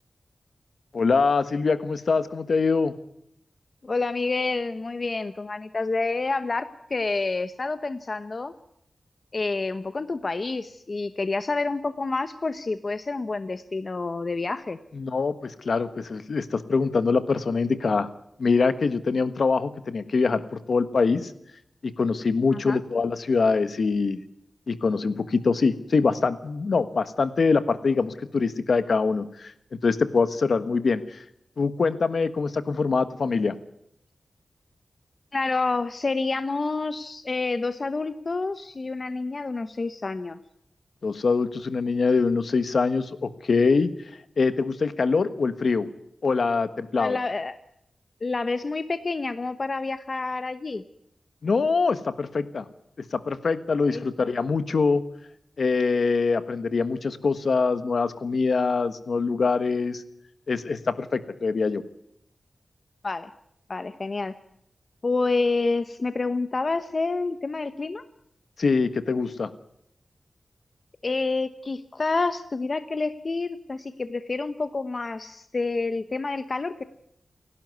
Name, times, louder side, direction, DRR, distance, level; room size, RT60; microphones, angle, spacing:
voice 1, 0.9-2.9 14.9-18.1 18.4-21.3 21.8-24.2 24.7-29.5 29.8-31.2 31.6-33.5 41.0-43.9 44.4-45.9 46.2-47.2 51.4-52.7 53.1-55.0 55.6-60.0 60.5-61.8 68.6-69.5, left 4 dB, 70° left, 11 dB, 1.4 m, -24 dB
voice 2, 3.8-8.5 9.3-14.8 22.5-22.8 35.3-40.4 47.0-47.5 48.2-50.8 53.9-54.0 63.0-63.3 63.7-64.3 65.0-68.0 71.0-76.8, left 3 dB, 50° left, 10 dB, 1.0 m, -28 dB
28.5 x 12.0 x 9.5 m, 0.75 s
wide cardioid pair, 75°, 0 cm